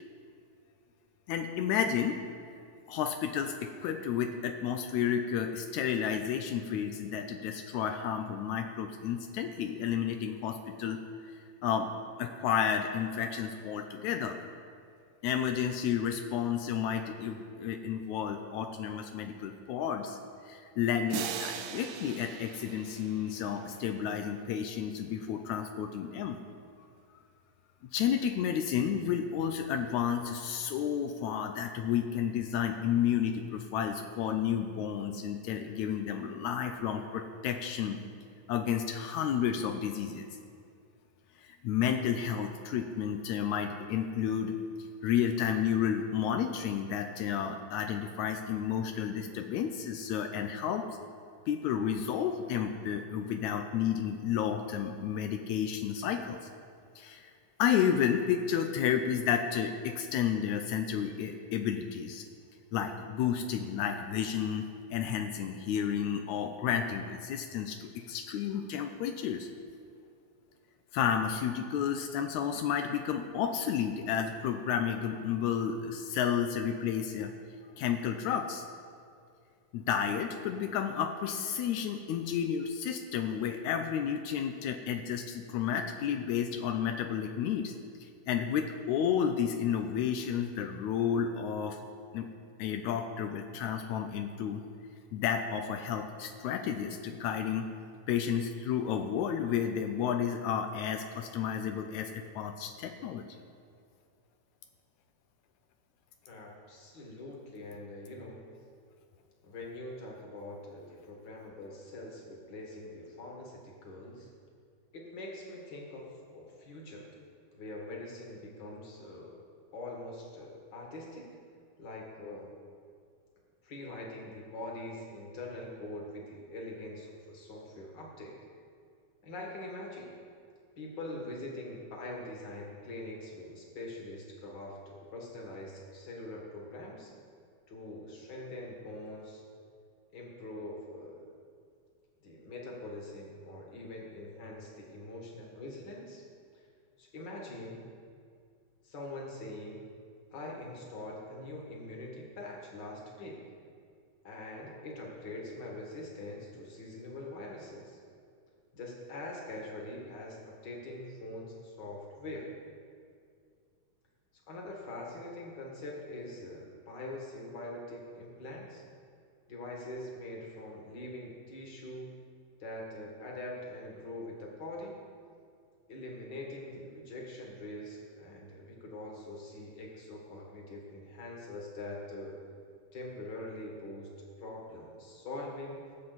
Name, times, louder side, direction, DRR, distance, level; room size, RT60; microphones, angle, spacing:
voice 1, 1.3-2.2 2.9-11.0 11.6-11.9 12.2-14.4 15.2-20.2 20.5-26.4 27.9-38.0 38.5-40.3 41.4-44.6 45.0-50.9 51.5-56.4 57.0-57.3 57.6-62.3 62.7-69.5 70.9-77.3 77.8-78.6 79.7-87.8 88.0-91.8 92.1-92.3 92.6-94.6 95.1-97.7 98.1-103.3, left 8 dB, 90° left, 5 dB, 1.7 m, -31 dB
sound 1, 21.1-23.9, right 9 dB, 80° right, 2.2 m, -40 dB
voice 2, 106.3-108.4 109.4-114.3 114.9-117.1 117.5-119.3 119.7-121.4 121.8-122.5 123.6-128.4 129.2-130.2 130.8-137.1 137.7-139.4 140.1-141.3 142.2-146.3 146.5-146.6 147.0-147.9 148.8-149.9 150.3-153.4 154.2-158.0 158.7-162.5 164.5-168.8 169.5-172.2 172.6-175.0 175.9-182.3 182.9-184.1 184.4-185.8, left 2 dB, 40° left, -1 dB, 1.9 m, -43 dB
19.5 x 7.6 x 4.1 m, 2.3 s
omnidirectional pair, 4.0 m